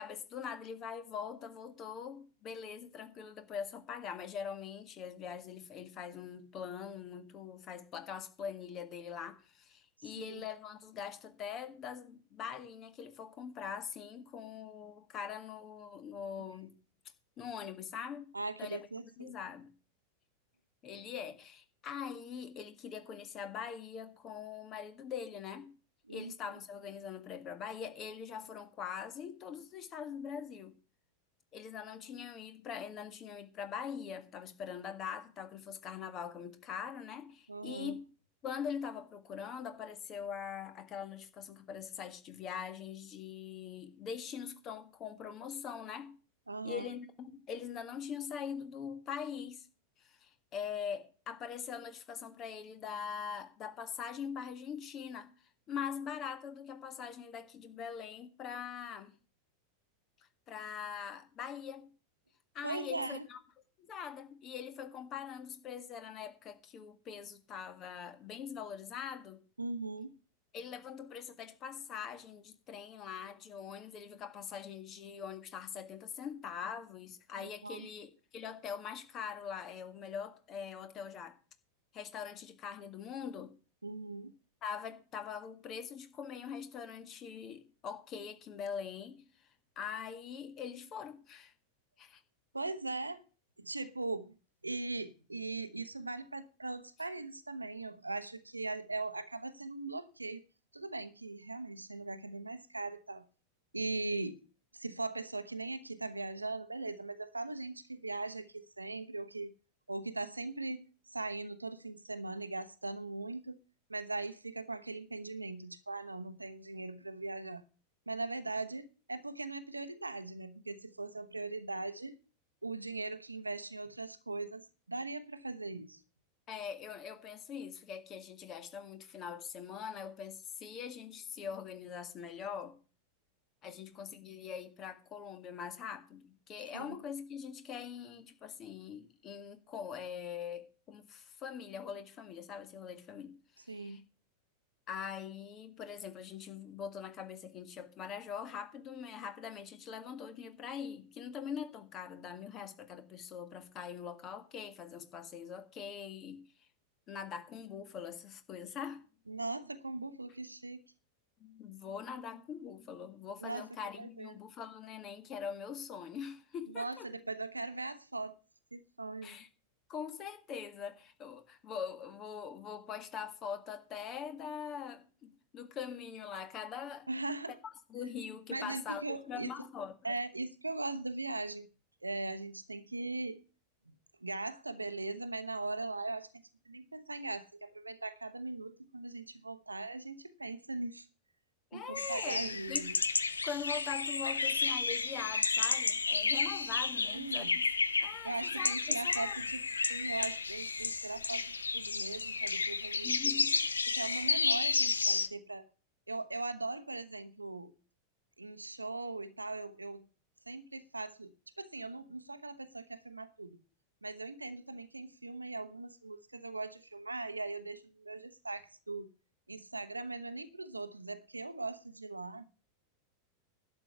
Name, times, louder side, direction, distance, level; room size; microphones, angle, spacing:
voice 1, 0.0-16.7 17.4-18.3 18.6-18.9 19.2-19.7 20.8-25.7 26.1-30.8 31.5-38.0 38.4-46.1 46.6-49.7 50.0-55.3 55.7-59.1 60.5-61.9 62.5-63.4 63.8-69.4 70.5-81.4 81.9-83.5 84.6-89.2 89.8-91.5 92.0-92.2 126.5-132.8 133.6-143.4 143.6-144.0 144.9-156.4 157.1-159.0 161.4-167.1 169.2-169.5 169.9-177.1 177.9-179.9 191.7-192.9 193.4-197.6 198.0-199.4 203.0-203.7 204.2-204.3, left 7 dB, 30° left, 1.8 m, -43 dB
voice 2, 18.3-19.3 26.0-26.3 37.5-38.0 46.5-46.9 62.6-63.3 69.6-70.2 77.4-77.9 83.8-84.3 92.5-93.2 93.6-94.4 94.6-100.5 100.7-103.3 103.7-104.4 104.7-109.5 109.9-113.6 113.9-117.6 118.1-122.2 122.6-126.0 136.7-137.0 143.7-144.0 159.3-160.8 163.4-163.7 164.0-164.3 166.7-168.3 168.7-169.4 177.1-177.6 178.5-179.5 180.0-181.7 182.0-183.4 184.2-186.3 186.7-191.1 191.7-192.9 196.9-197.6 198.2-199.6 199.9-203.3 203.9-205.7 206.1-207.7 208.4-210.1 210.5-213.6 214.0-219.1 219.5-222.4, right 2 dB, 80° right, 1.0 m, -40 dB
sound 1, 192.0-205.3, left 4 dB, 75° left, 0.8 m, -32 dB
11.5 x 7.0 x 8.0 m
figure-of-eight pair, 90°, 0 cm